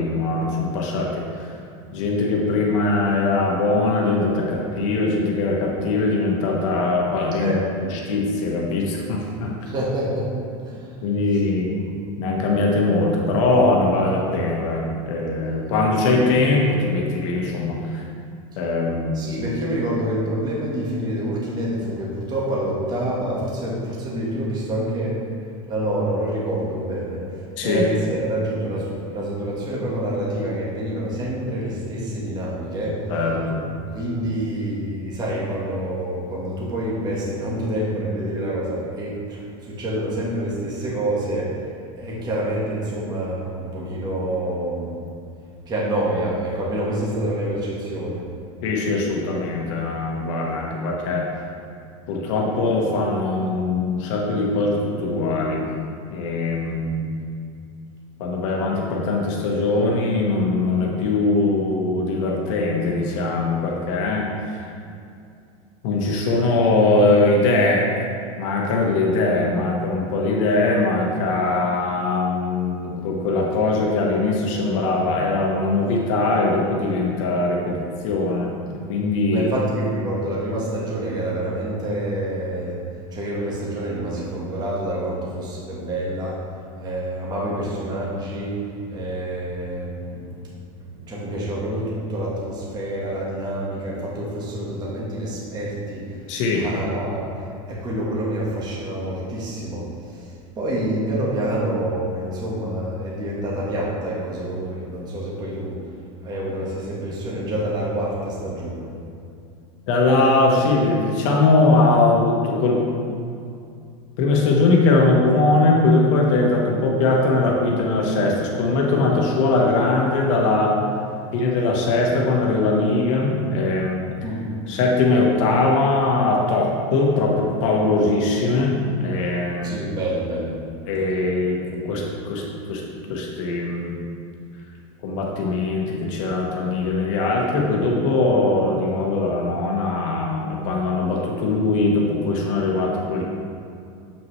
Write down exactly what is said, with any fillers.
ma sono passati gente che prima era buona, è diventata cattiva, gente che era cattiva è diventata giustizia, capito? Quindi ne hanno cambiate molto, però non vale la pena. Eh, quando c'hai tempo ti metti lì, insomma. Eh, Sì, perché io mi ricordo che il problema di finire The Walking Dead fu che purtroppo all'ottava, forse, forse addirittura ho visto anche la nona, non ricordo bene, eh, sì, si è raggiunto una, su- una saturazione proprio narrativa che venivano sempre le stesse dinamiche, eh, quindi sai, quando, quando tu poi investi tanto tempo nel vedere la cosa e succedono sempre le stesse cose, è chiaramente insomma un pochino ti annoia, ecco, almeno questa è stata la mia percezione. sì, sì, assolutamente. No, guarda, anche perché purtroppo fanno un sacco di cose tutte uguali. E quando vai avanti per tante stagioni non, non è più divertente, diciamo, perché non ci sono eh, idee, mancano delle idee, mancano un po' di idee, manca mm, que- quella cosa che all'inizio sembrava era una novità e dopo diventa ripetizione. Ma infatti io mi Quindi ricordo la prima stagione che era veramente, cioè io in quella stagione rimasi folgorato da quanto fosse bella, eh, amavo i personaggi, ehm, cioè mi piaceva proprio tutto, l'atmosfera, la dinamica, il fatto che fossero totalmente inesperti sì, a... e quello, quello mi affascinava moltissimo. Poi piano piano, insomma, è diventata piatta, ecco, secondo me, non so se poi tu hai avuto la stessa impressione già dalla quarta stagione. dalla, sì, diciamo ha avuto quel- prime stagioni che erano buone, poi dopo è diventata un po' piatta nella quinta e nella sesta. Secondo me è tornata su alla grande dalla fine della sesta quando arriva Negan, eh, Mm. settima e ottava top, proprio paurosissime. eh, Sì, belle, belle. e con questi, questi- questi- questi, mh, combattimenti che c'erano tra Negan e gli altri, e poi dopo di nuovo la nona, quando hanno battuto lui, dopo poi sono arrivati quelli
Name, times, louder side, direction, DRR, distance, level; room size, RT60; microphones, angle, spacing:
voice 1, 0.0-1.5 1.9-7.5 8.0-9.5 11.0-11.7 12.2-18.0 18.6-19.4 27.6-27.9 33.1-33.7 48.6-51.3 52.1-55.6 56.1-57.0 58.2-64.7 65.8-67.9 68.4-79.5 96.3-96.6 109.9-112.8 114.2-120.7 121.3-124.1 124.7-129.8 130.8-132.4 132.7-132.8 133.1-134.0 135.0-143.2, left 3 dB, 65° left, -1 dB, 1.1 m, -21 dB
voice 2, 9.7-10.3 10.6-10.9 11.3-11.4 19.1-25.2 25.7-33.0 33.9-41.7 42.0-44.9 45.7-48.3 79.3-82.8 83.1-86.4 86.8-88.6 88.9-90.3 90.9-96.2 96.5-105.7 106.2-108.9 124.2-124.4 129.6-130.5, right 1 dB, 25° right, -5 dB, 1.4 m, -27 dB
7.5 x 5.9 x 3.2 m, 2.5 s
supercardioid pair, 145°, 17 cm